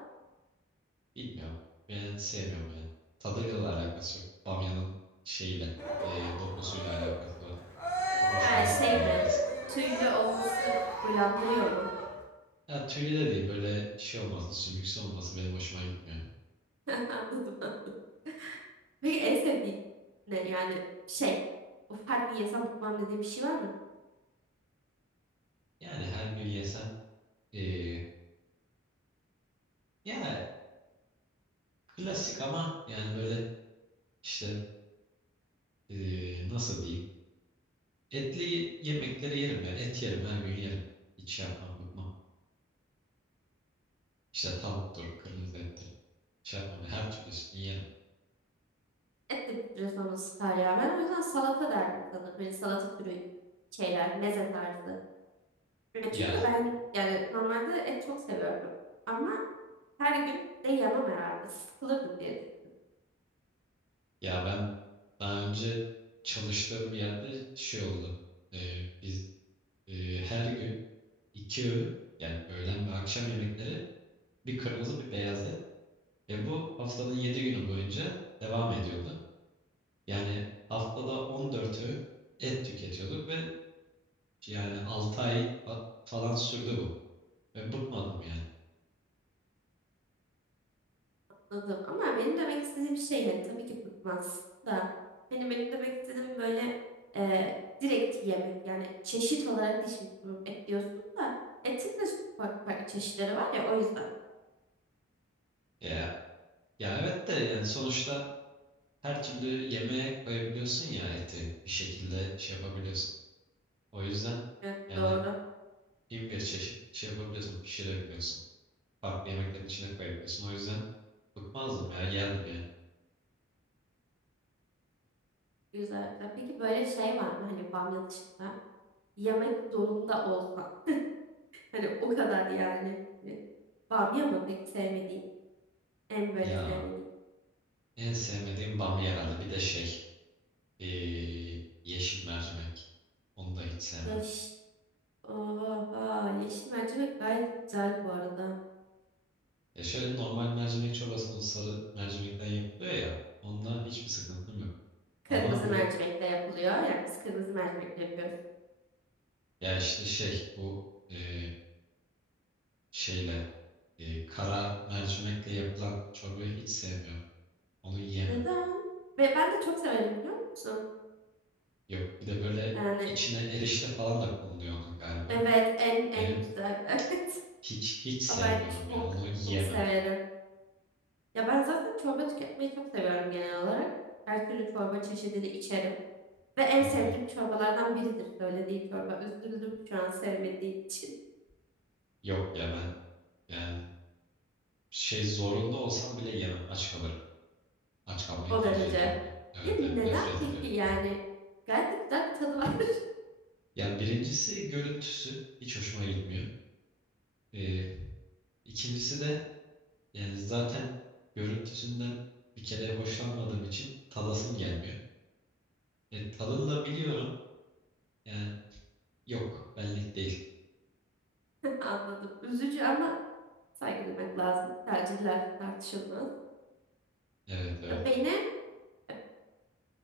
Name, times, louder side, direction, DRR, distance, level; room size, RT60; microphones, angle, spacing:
voice 1, 1.2-1.6 1.9-2.8 3.2-4.2 4.4-4.9 5.2-5.7 6.0-7.5 8.2-9.4 12.7-16.3 25.8-26.9 27.5-28.0 30.0-30.4 32.0-33.4 34.2-34.6 35.9-37.0 38.1-40.8 41.3-42.0 44.3-45.6 46.4-47.8 56.1-56.4 64.2-64.7 65.2-65.8 66.2-68.1 68.5-69.2 69.9-70.7 71.5-71.9 72.2-73.8 74.4-75.5 76.3-79.2 80.1-80.4 80.7-82.0 82.4-83.5 84.4-85.8 86.1-86.9 87.5-88.4 105.8-106.1 106.8-108.2 109.0-113.1 113.9-114.4 114.9-115.2 116.1-118.4 119.0-120.8 121.5-122.6 136.4-136.8 138.0-140.0 140.8-141.6 141.8-142.8 143.4-144.1 149.8-153.1 153.4-154.7 155.3-155.8 159.6-160.7 161.1-161.5 162.9-163.4 164.0-166.0 166.2-167.2 167.8-168.4 171.9-172.7 173.1-175.4 176.2-176.4 177.6-179.8 186.8-187.1 192.2-192.9 193.5-193.8 194.9-197.1 198.1-199.1 199.5-200.6 203.8-206.4 207.5-207.9 208.7-209.4 210.1-210.9 211.4-212.1 212.6-214.9 216.1-217.3 218.3-218.5 219.3-220.4 227.5-228.0, equal, 25° right, -4 dB, 0.7 m, -35 dB
Cheering, 5.8-12.2, right 1 dB, 10° left, 0.4 m, -32 dB
voice 2, 8.4-9.2 9.7-10.8 11.0-11.9 16.9-17.7 18.3-18.6 19.0-19.8 20.3-20.8 21.1-21.3 21.9-23.7 49.5-53.2 53.8-55.0 55.9-57.9 58.3-58.5 59.1-59.4 60.0-62.3 91.5-93.4 93.7-93.8 94.0-94.3 94.6-94.8 95.3-96.7 97.1-97.5 97.8-100.4 100.7-100.8 101.2-101.3 101.6-102.1 102.4-104.1 114.6-115.3 125.7-126.1 126.5-128.5 129.2-131.0 131.7-132.9 133.2-133.4 133.9-135.2 136.1-136.9 144.0-144.5 145.3-147.4 147.7-148.6 155.3-157.0 157.2-158.3 168.2-168.8 169.2-170.8 172.7-173.1 175.3-177.0 178.4-178.6 178.9-179.0 179.7-180.2 181.3-182.2 182.6-182.7 182.9-183.9 184.3-185.9 186.6-188.1 188.4-191.1 198.5-199.1 199.6-201.2 201.7-201.8 202.1-203.0 221.6-223.1 223.8-226.3 227.9-228.4, right 2 dB, 80° right, -1 dB, 0.6 m, -32 dB
2.9 x 2.8 x 3.5 m, 1.1 s
head